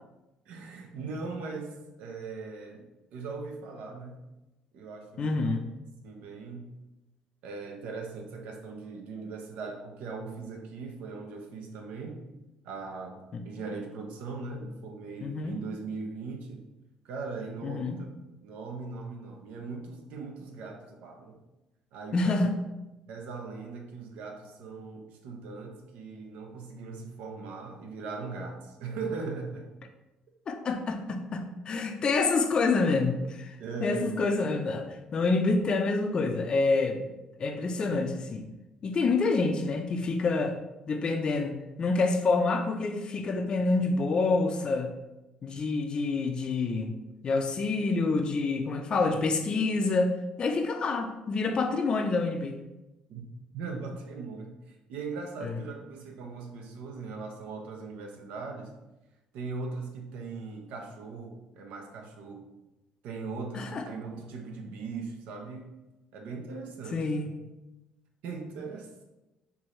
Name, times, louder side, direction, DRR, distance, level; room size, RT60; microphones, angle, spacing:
voice 1, 0.5-2.8 3.1-4.2 4.7-5.5 6.0-6.7 7.4-12.2 12.6-16.6 17.0-21.4 21.9-22.4 23.1-29.7 33.6-34.2 53.1-53.2 53.5-58.7 59.3-62.5 63.0-65.7 66.1-67.3 68.2-69.0, right 4 dB, 80° right, 3 dB, 0.7 m, -39 dB
voice 2, 5.2-5.6 13.3-13.4 15.2-15.6 17.6-18.0 22.1-22.6 30.5-37.0 37.4-38.4 38.8-40.6 40.9-44.9 45.4-46.9 47.2-50.1 50.4-52.6 55.4-55.5 63.5-63.8 66.9-67.3, left 3 dB, 40° left, 5 dB, 0.4 m, -27 dB
4.6 x 2.6 x 3.1 m, 1.0 s
cardioid pair, 125°, 2 cm